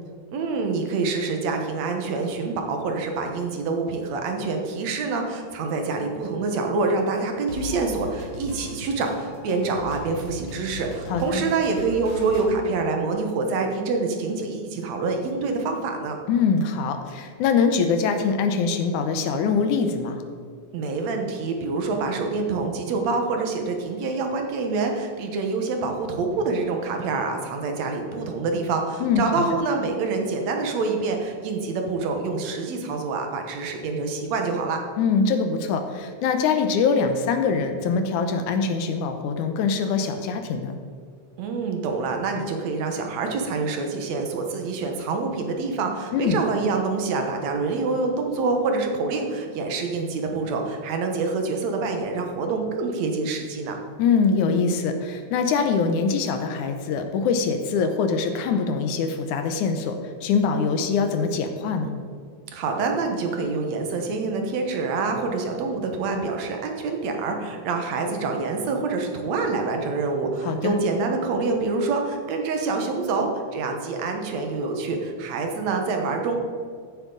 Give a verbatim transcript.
嗯，你可以试试家庭安全寻宝，或者是把应急的物品和安全提示呢藏在家里不同的角落，让大家根据线索一起去找，边找啊边复习知识。好的。同时呢，也可以用桌游卡片来模拟火灾、地震的情景，一起讨论应对的方法呢。嗯，好。那能举个家庭安全寻宝的小任务例子吗？没问题，比如说把手电筒、急救包或者写着“停电要关电源”、“地震优先保护头部”的这种卡片儿啊，藏在家里不同的地方。嗯，找到好的。后呢，每个人简单的说一遍应急的步骤，用实际操作啊，把知识变成习惯就好啦。嗯，这个不错。那家里只有两三个人，怎么调整安全寻宝活动更适合小家庭呢？嗯，懂了，那你就可以让小孩儿去参与设计线索，自己选藏物品的地方。每找到嗯，一样东西啊，大家轮流用动作或者是口令演示应急的步骤，还能结合角色的扮演，让活动更贴近实际呢。嗯，有意思。那家里有年纪小的孩子，不会写字或者是看不懂一些复杂的线索，寻宝游戏要怎么简化呢？好的，那你就可以用颜色鲜艳的贴纸啊，或者小动物的图案表示安全点儿，让孩子找颜色或者是图案来完成任务。好的。用简单的口令，比如说跟着小熊走，这样既安全又有趣，孩子呢在玩中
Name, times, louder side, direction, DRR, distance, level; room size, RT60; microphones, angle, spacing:
voice 1, 0.3-16.2 20.7-34.8 41.4-53.8 62.5-76.4, right 3 dB, 65° right, 3 dB, 2.2 m, -26 dB
sound 1, 7.5-12.4, left 1 dB, 50° left, 2.5 m, -39 dB
voice 2, 11.1-11.4 16.3-20.2 29.0-29.2 35.0-40.8 46.1-46.4 54.0-62.0 70.4-70.7, left 5 dB, 80° left, 7 dB, 2.2 m, -23 dB
14.5 x 7.3 x 4.0 m, 2.1 s
omnidirectional pair, 3.6 m